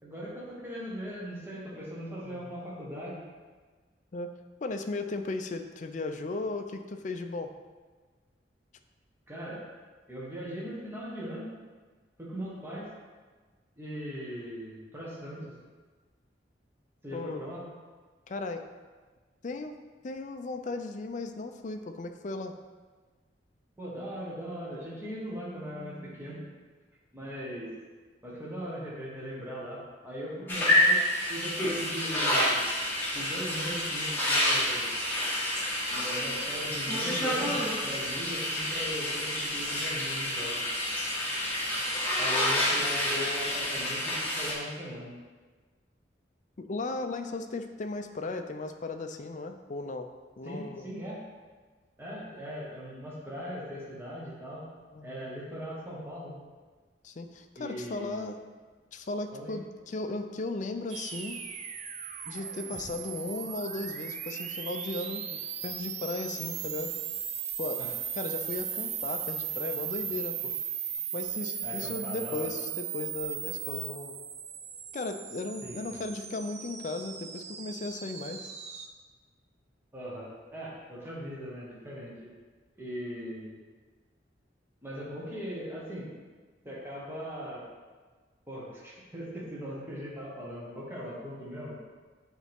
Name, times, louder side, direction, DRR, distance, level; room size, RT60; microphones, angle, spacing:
voice 1, 0.0-3.2 9.3-9.6 10.1-11.5 12.2-12.9 13.8-15.6 17.0-17.7 23.8-26.5 27.1-27.7 28.2-31.0 31.3-32.6 33.1-34.9 35.9-40.6 42.2-45.1 50.4-51.2 52.0-54.7 55.0-56.4 57.5-58.3 59.3-59.6 67.8-67.9 71.6-72.5 75.6-76.0 79.9-82.3 82.8-83.6 84.8-86.2 86.6-87.7 88.5-91.8, equal, 15° right, -7 dB, 1.3 m, -39 dB
voice 2, 2.2-2.6 4.1-4.3 4.6-7.5 17.1-17.4 18.3-18.6 19.4-19.7 20.0-22.5 30.2-30.5 46.6-50.1 50.4-50.9 54.9-55.2 57.0-58.4 58.9-61.4 62.3-66.9 67.6-67.8 68.1-70.5 71.1-74.2 74.9-78.5, left 3 dB, 45° left, 6 dB, 0.4 m, -36 dB
sound 1, 30.5-44.5, left 1 dB, 10° left, 1.4 m, -28 dB
sound 2, 60.9-78.9, right 8 dB, 35° right, 0.4 m, -37 dB
8.7 x 4.0 x 3.6 m, 1.4 s
head